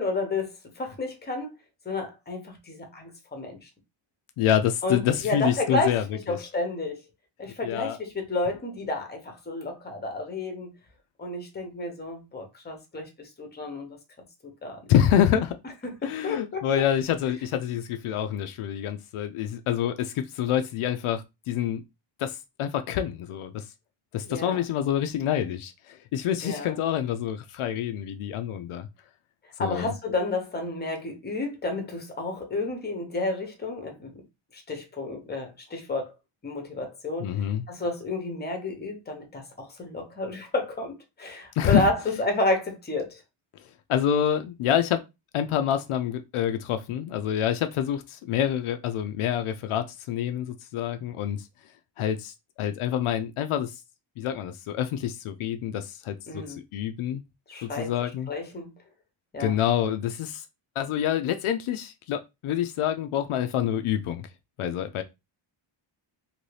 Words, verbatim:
oder das Fach nicht kann, sondern einfach diese Angst vor Menschen. Ja, das d Und das ja, fühle da ich so vergleiche sehr, ich mich auch wirklich. ständig. Ich vergleiche Ja. mich mit Leuten, die da einfach so locker da reden und ich denke mir so: „Boah krass, gleich bist du dran und das kannst du gar nicht.“ Boah, ja, ich hatte ich hatte dieses Gefühl auch in der Schule die ganze Zeit. Ich also, es gibt so Leute, die einfach diesen das einfach können so. Das das das macht mich Ja. immer so richtig neidisch. Ich wünschte, ich Ja. könnte auch einfach so frei reden wie die anderen da. Aber So. hast du dann das dann mehr geübt, damit du's auch irgendwie in der Richtung äh, Stichpunkt äh, Stichwort Motivation. Mhm. Hast du das irgendwie mehr geübt, damit das auch so locker rüberkommt? Oder hast du's einfach akzeptiert? Also, ja, ich habe ein paar Maßnahmen ge äh, getroffen. Also, ja, ich habe versucht, mehrere also, mehr Referate zu nehmen sozusagen und halt halt einfach mein einfach das wie sagt man das, so öffentlich zu reden, das halt so zu Mhm. üben Frei zu sozusagen. sprechen, ja. Genau, das ist also, ja, letztendlich gla würde ich sagen, braucht man einfach nur Übung bei so bei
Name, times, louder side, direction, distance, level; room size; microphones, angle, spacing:
voice 1, 0.0-1.5 1.8-3.7 4.8-7.0 7.4-10.7 11.2-14.0 14.4-14.8 15.8-16.6 24.2-24.6 26.4-26.8 29.6-34.2 34.5-36.1 36.4-37.3 37.7-43.2 56.3-56.6 57.5-57.9 58.3-58.7 59.3-59.5, left 2 dB, 20° left, 0.8 m, -31 dB
voice 2, 4.4-6.4 7.6-8.0 14.9-15.6 16.0-21.8 22.2-23.7 24.1-28.9 29.6-29.9 37.2-37.6 41.6-41.9 43.9-45.0 45.3-51.4 52.0-53.7 54.2-56.4 56.7-57.2 57.6-58.3 59.4-60.4 60.8-64.3 64.6-65.0, left 10 dB, 75° left, 0.5 m, -27 dB
2.9 x 2.7 x 3.2 m
wide cardioid pair, 145°, 50 cm